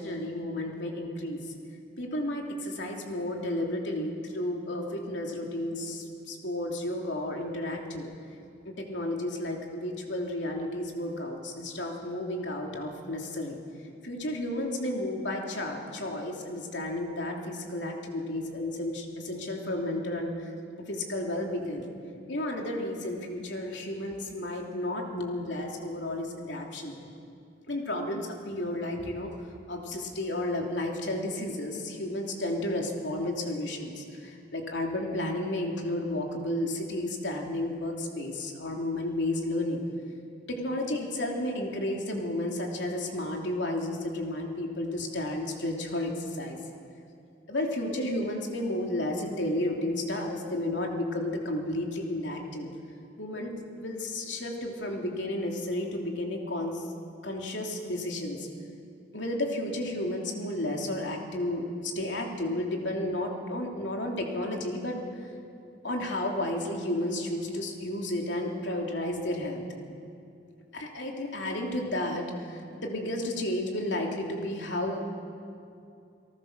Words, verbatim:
generally movement may increase. People might exercise more deliberately through uh, fitness routines, sports, yoga, or interactive technologies like virtual realities workouts instead of moving out of necessary. Future humans may move by cho- choice, understanding that physical activity is essen- essential for mental and physical well-being. You know, another reason future humans might not move less overall is adaptation. When problems appear like you know obesity or li- lifestyle diseases, humans tend to respond with solutions. Like urban planning may include walkable cities, standing workspace, or movement-based learning. Technology itself may encourage the movement, such as smart devices that remind people to stand, stretch, or exercise. While future humans may move less in daily routine tasks, they may not become the completely inactive. Movement will shift from beginning necessary to beginning cons- conscious decisions. Whether the future humans move less or active, stay active will depend not on, not on technology but on how wisely humans choose to s- use it and prioritize their health. I, I think adding to that, the biggest change will likely to be how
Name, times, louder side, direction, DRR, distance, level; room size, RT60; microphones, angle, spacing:
voice 1, 0.0-1.5 2.0-8.1 8.6-13.6 14.0-20.5 20.9-21.9 22.3-26.9 27.7-29.3 29.7-39.8 40.5-46.6 47.5-52.7 53.2-56.8 57.2-58.5 59.1-65.0 65.8-69.6 70.7-75.1, left 1 dB, 75° left, 0 dB, 3.1 m, -32 dB
29.5 x 18.5 x 6.7 m, 2.5 s
head